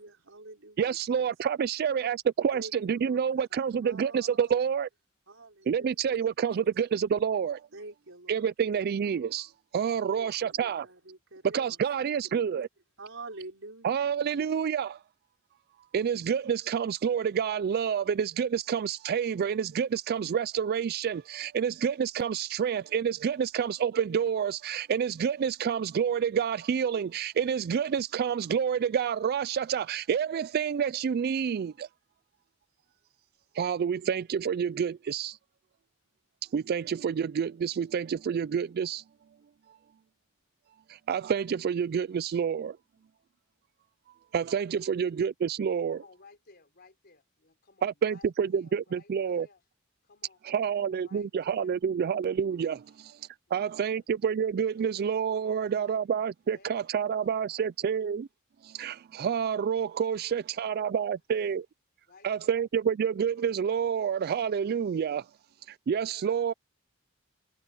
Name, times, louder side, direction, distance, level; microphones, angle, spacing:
voice 1, 0.0-1.3 2.5-4.6 5.3-6.1 6.6-6.7 7.7-8.5 10.1-12.5 13.0-14.0, right 2 dB, 65° right, 5.5 m, -47 dB
voice 2, 0.8-4.9 5.7-7.7 8.3-10.9 11.5-12.7 13.8-15.0 15.9-31.9 33.5-35.4 36.4-39.0 39.7-39.8 40.9-42.8 44.3-46.0 47.8-49.5 50.4-58.3 58.6-61.7 62.2-65.3 65.6-66.5, right 7 dB, 45° right, 0.3 m, -28 dB
voice 3, 45.9-49.6 50.0-51.8 53.5-54.1 55.5-56.1 56.4-58.0 60.5-61.1 62.1-62.6, left 3 dB, 50° left, 3.9 m, -59 dB
head